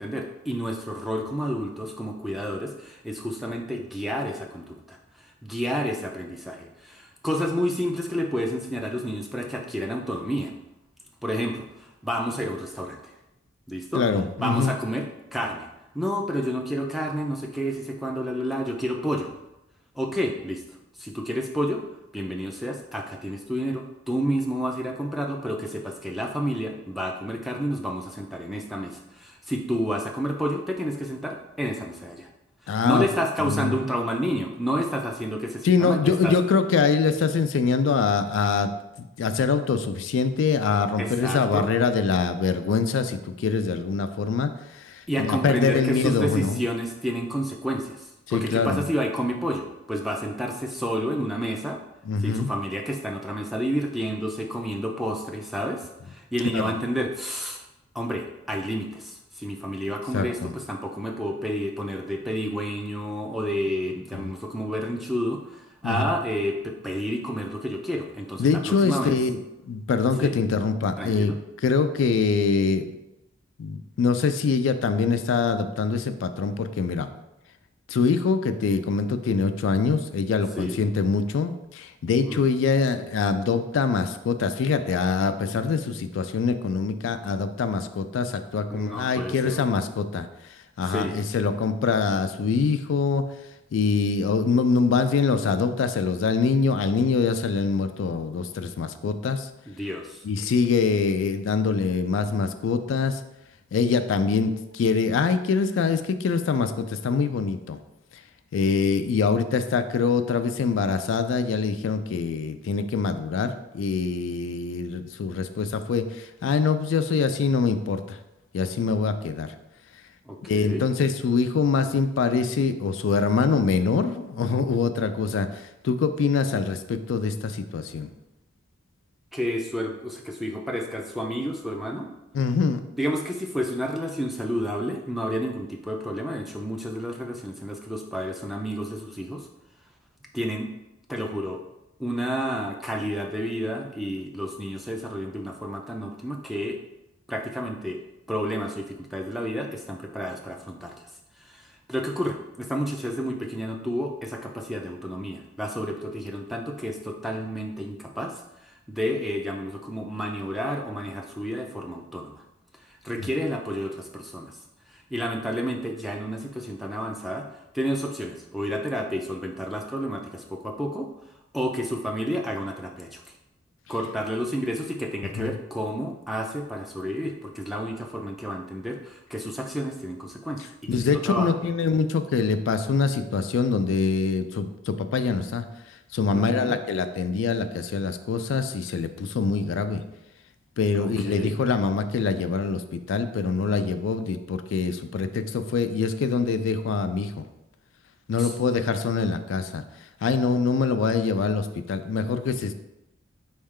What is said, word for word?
entender. Y nuestro rol como adultos, como cuidadores, es justamente guiar esa conducta, guiar ese aprendizaje. Cosas muy simples que le puedes enseñar a los niños para que adquieran autonomía. Por ejemplo, vamos a ir a un restaurante, ¿listo? Claro. Vamos uh-huh. a comer carne. No, pero yo no quiero carne, no sé qué, si sé cuándo, bla, bla, bla, yo quiero pollo. Ok, listo. Si tú quieres pollo, bienvenido seas, acá tienes tu dinero, tú mismo vas a ir a comprarlo, pero que sepas que la familia va a comer carne y nos vamos a sentar en esta mesa. Si tú vas a comer pollo, te tienes que sentar en esa mesa de allá. Ah, no le estás causando un trauma al niño, no estás haciendo que se sienta. Sí, no, yo, estás... yo creo que ahí le estás enseñando a, a, a ser autosuficiente, a romper Exacto. esa barrera de la vergüenza, si tú quieres, de alguna forma. Y a, a comprender que miedo, sus decisiones ¿no? tienen consecuencias. Sí, Porque claro. ¿qué pasa si va y come pollo? Pues va a sentarse solo en una mesa, uh-huh. ¿sí? Su familia que está en otra mesa divirtiéndose, comiendo postres, ¿sabes? Y el niño claro. va a entender, hombre, hay límites. Si mi familia iba a comer Exacto. esto, pues tampoco me puedo pedir, poner de pedigüeño o de, llamémoslo como berrinchudo, a eh, pedir y comer lo que yo quiero. Entonces, de hecho, este, vez, perdón sí, que te interrumpa, eh, creo que, no sé si ella también está adoptando ese patrón, porque mira, su hijo, que te comento, tiene ocho años, ella lo sí. consiente mucho. De hecho, ella adopta mascotas. Fíjate, a pesar de su situación económica, adopta mascotas, actúa como, no, ay, quiero ser. esa mascota. Ajá, sí. se lo compra a su hijo y o, no, más bien los adopta, se los da al niño. Al niño ya se le han muerto dos, tres mascotas. Dios. Y sigue dándole más mascotas. Ella también quiere, ay, quiero esta, es que quiero esta mascota, está muy bonito. Eh, y ahorita está, creo, otra vez embarazada, ya le dijeron que tiene que madurar y su respuesta fue, ay, no, pues yo soy así, no me importa, y así me voy a quedar. Okay. Eh, entonces su hijo más bien parece, o su hermano menor, o, u otra cosa. ¿Tú qué opinas al respecto de esta situación? Que su, o sea, que su hijo parezca su amigo, su hermano. Uh-huh. Digamos que si fuese una relación saludable, no habría ningún tipo de problema. De hecho, muchas de las relaciones en las que los padres son amigos de sus hijos tienen, te lo juro, una calidad de vida y los niños se desarrollan de una forma tan óptima que prácticamente problemas o dificultades de la vida están preparadas para afrontarlas. Pero ¿qué ocurre? Esta muchacha desde muy pequeña no tuvo esa capacidad de autonomía. La sobreprotegieron tanto que es totalmente incapaz de, eh, llamémoslo como, maniobrar o manejar su vida de forma autónoma. Requiere el apoyo de otras personas. Y lamentablemente, ya en una situación tan avanzada, tiene dos opciones: o ir a terapia y solventar las problemáticas poco a poco, o que su familia haga una terapia de choque. Cortarle los ingresos y que tenga que ver cómo hace para sobrevivir, porque es la única forma en que va a entender que sus acciones tienen consecuencias. Y pues de hecho, no tiene mucho que le pasó una situación donde su, su papá ya no está. Su mamá era la que la atendía, la que hacía las cosas, y se le puso muy grave. Pero, okay. Y le dijo a la mamá que la llevara al hospital, pero no la llevó porque su pretexto fue, y es que ¿dónde dejo a mi hijo? No lo puedo dejar solo en la casa. Ay, no, no me lo voy a llevar al hospital. Mejor que se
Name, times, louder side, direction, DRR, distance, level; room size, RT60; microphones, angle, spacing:
voice 1, 0.0-10.5 11.2-13.0 13.7-14.0 14.4-15.7 15.9-19.3 19.9-20.6 21.0-21.8 22.1-32.3 32.6-36.3 41.0-41.7 45.1-51.8 52.2-57.6 57.9-69.2 70.2-70.4 71.0-71.3 80.6-80.8 82.2-82.4 88.7-89.6 90.9-91.2 99.7-100.2 120.3-120.8 129.3-132.1 133.0-139.5 140.3-140.7 141.1-141.6 142.0-146.8 147.3-148.0 148.3-151.1 151.4-162.4 162.8-164.6 164.9-167.5 167.7-171.1 171.5-173.2 173.9-180.7 181.0-181.6 186.3-186.8 191.0-191.6 198.4-198.5, equal, ahead, 1 dB, 0.4 m, -30 dB
voice 2, 13.9-14.7 32.7-33.1 33.4-33.7 35.6-38.7 39.0-46.6 48.3-48.9 52.1-52.5 56.5-56.7 60.1-60.5 64.1-64.3 65.8-66.0 68.4-69.4 69.6-71.3 71.6-72.9 73.6-77.1 77.9-93.3 93.7-99.5 100.2-103.2 103.7-107.8 108.1-108.2 108.5-118.2 118.5-119.5 120.5-128.1 132.3-132.8 175.3-175.6 180.9-185.6 186.1-190.0 190.8-197.5 198.3-199.8 200.2-202.7, left 5 dB, 80° left, 9 dB, 0.3 m, -24 dB
4.5 x 3.2 x 3.6 m, 0.91 s
head